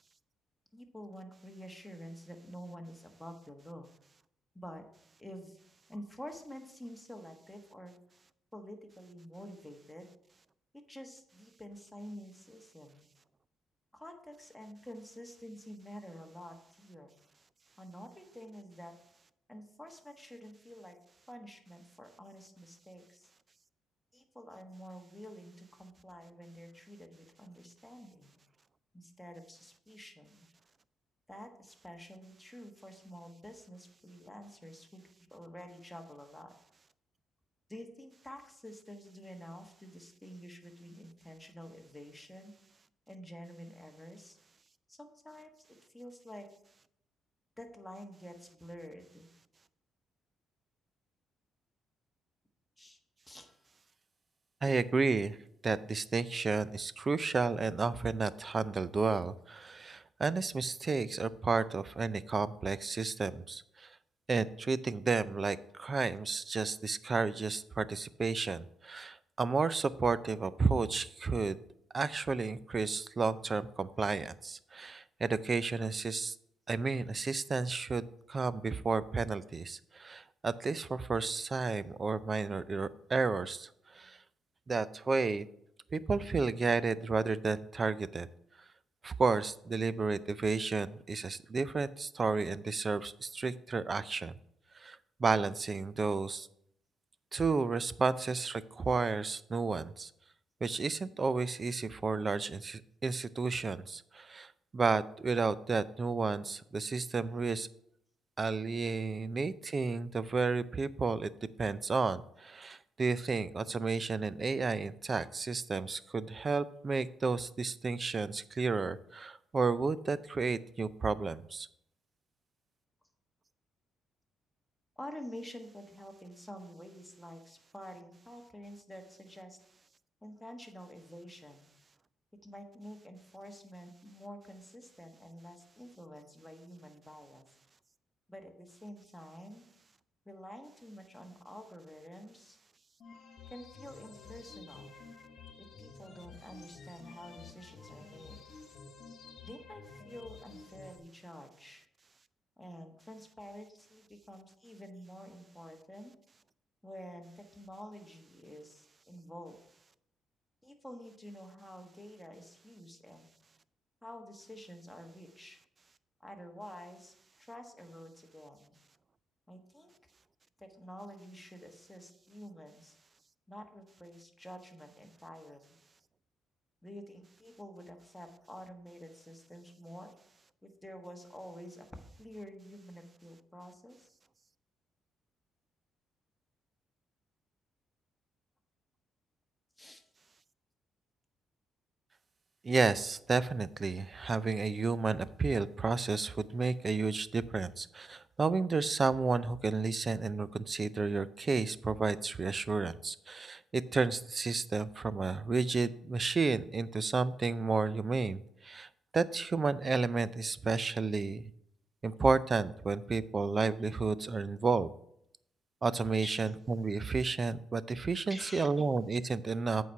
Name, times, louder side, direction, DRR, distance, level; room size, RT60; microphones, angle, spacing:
voice 1, 0.7-3.9 4.5-4.8 5.2-5.6 5.9-7.9 8.5-10.1 10.7-13.1 13.9-17.1 17.8-18.9 19.5-21.0 21.3-23.3 24.1-28.4 28.9-30.4 31.3-35.0 35.3-36.5 37.7-42.5 43.1-44.4 44.9-46.5 47.6-49.3 52.8-53.0 53.3-53.7 125.0-129.6 130.2-131.7 132.4-137.4 138.3-139.6 140.2-142.6 143.5-144.9 145.6-148.4 149.4-151.8 152.6-156.1 156.8-159.6 160.6-163.3 164.0-165.6 166.2-168.8 169.5-170.0 170.6-173.0 173.5-175.8 176.8-180.1 180.6-181.9 182.2-184.1 189.8-190.0 216.2-216.5 218.3-218.9, equal, 5° left, 3 dB, 1.3 m, -49 dB
voice 2, 54.6-55.4 55.6-64.0 64.3-71.6 71.9-76.4 76.7-84.2 84.7-85.5 85.9-88.3 89.0-94.3 94.8-96.5 97.3-100.1 100.6-107.7 108.4-111.3 111.6-121.7 192.6-211.4 212.0-214.9 215.8-219.8, right 4 dB, 35° right, 16 dB, 0.4 m, -32 dB
sound 1, 143.0-151.0, left 5 dB, 65° left, 1.2 m, -52 dB
8.2 x 4.7 x 5.6 m, 0.73 s
cardioid pair, 90°, 0 cm